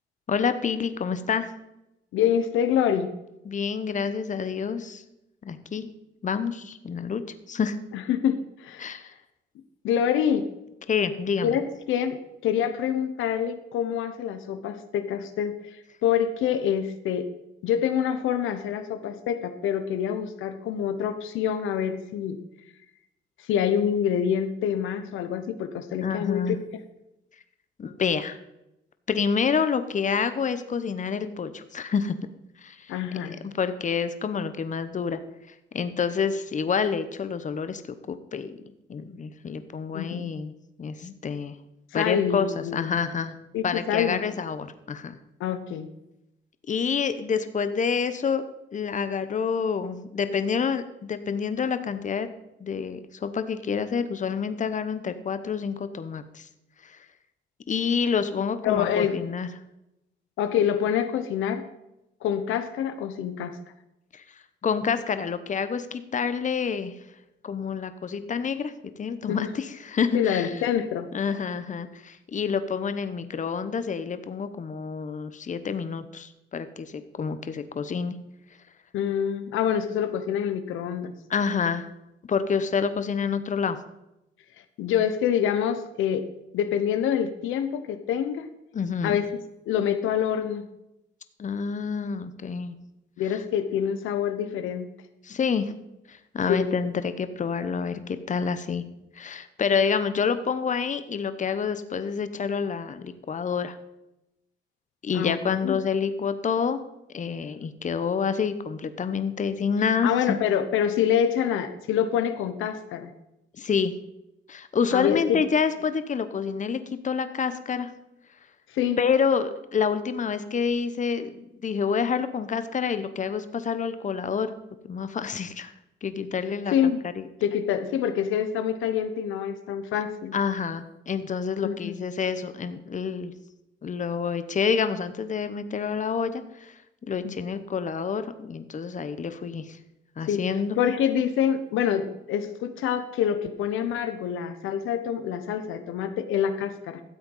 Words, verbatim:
Hola Pili, ¿cómo estás? Bien, ¿y usted, Glory? Bien, gracias a Dios. Aquí vamos en la lucha. Glory, ¿Qué? Dígame. ¿quieres que quería preguntarle cómo hace la sopa azteca usted? Porque este, yo tengo una forma de hacer la sopa azteca, pero quería buscar como otra opción a ver si, si hay un ingrediente más o algo así, porque a usted le queda muy Ajá. rica. Vea, primero lo que hago es cocinar el pollo, Ajá, porque es como lo que más dura. Entonces, igual le echo los olores que ocupe y, y- y le pongo ujú. ahí, este, varias Sal cosas, y ajá, ajá, sí, sí, para que sal. agarre sabor, ajá. Ah, ok, Y después de eso, la agarro, dependiendo, dependiendo de la cantidad de, de sopa que quiera hacer, usualmente agarro entre cuatro o cinco tomates y los pongo como pero a eh, cocinar. ok, lo pone a cocinar con cáscara o sin cáscara. Con cáscara, lo que hago es quitarle como la cosita negra que tiene el tomate. Ujú. Sí, la del centro. Ajá, ajá. Y lo pongo en el microondas y ahí le pongo como siete minutos para que se, como que se cocine. Mm, ah, bueno, es que se lo cocina en el microondas. Ajá, porque usted lo cocina en otro lado. Yo es que, digamos, eh, dependiendo del tiempo que tenga, a Ujú. veces lo meto al horno. Ah, ok. Vieras que tiene un sabor diferente. Sí, a ver, Sí. tendré que probarlo a ver qué tal así. Pero digamos, yo lo pongo ahí y lo que hago después es echarlo a la licuadora. Y Ah, ya ok. cuando se licuó todo eh, y quedó así completamente sin nada, Ah, bueno, pero, pero sí le echan la, sí lo pone con cáscara. sí. A ver, es Usualmente que ya después de que lo cociné le quito la cáscara. sí. Pero la última vez que hice, dije voy a dejarlo con cáscara y lo que hago es pasarlo al colador, porque es más fácil que quitarle la Sí, cascarita. que quita, sí, porque es que está muy caliente y no es tan fácil. Ajá, entonces lo que Ujú. hice es eso, en el- lo eché, digamos, antes de meterlo a la olla, lo eché en el colador y entonces ahí le fui Sí, haciendo. porque dicen, bueno, he escuchado que lo que pone amargo la salsa de tom- la salsa de tomate es la cáscara.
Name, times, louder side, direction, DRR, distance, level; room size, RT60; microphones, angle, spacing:
voice 1, 0.3-1.5 3.4-5.0 5.4-5.9 6.2-7.2 7.5-7.8 8.8-9.1 10.9-11.5 26.0-26.6 27.8-28.4 29.1-32.2 32.6-32.9 33.4-35.2 35.7-37.8 38.1-38.6 38.9-40.5 40.8-41.6 41.9-43.3 43.6-45.2 46.7-52.3 52.6-56.5 56.8-57.0 57.7-59.5 64.1-64.2 64.6-66.9 67.4-68.7 69.0-70.5 71.1-78.1 81.3-81.9 82.3-83.8 88.7-89.2 91.4-92.8 93.3-93.4 95.2-95.7 96.1-98.8 99.1-103.8 105.0-106.8 107.1-110.4 113.6-113.9 114.5-117.9 119.0-124.5 124.8-125.7 126.0-127.3 129.9-130.0 130.3-133.3 133.8-139.8 140.2-140.8, left 6 dB, 40° left, 11 dB, 1.0 m, -28 dB
voice 2, 2.1-3.1 7.9-9.0 9.8-10.5 11.4-15.8 16.0-17.3 17.6-22.4 23.5-26.6 32.9-33.4 39.9-40.3 41.9-43.0 43.5-44.3 45.4-45.9 58.6-59.2 60.4-61.6 62.2-63.5 69.3-69.5 70.1-71.1 78.9-81.1 84.8-86.3 86.5-88.5 89.0-89.3 89.7-90.7 93.2-94.9 96.5-96.7 105.1-105.3 105.6-105.8 110.0-113.1 114.9-115.4 118.7-119.0 126.2-126.3 126.7-127.0 127.4-130.4 131.6-131.9 137.2-137.4 140.2-140.4 140.8-147.0, left 9 dB, 90° left, 9 dB, 0.9 m, -26 dB
13.0 x 7.8 x 5.5 m, 0.88 s
cardioid pair, 90°, 20 cm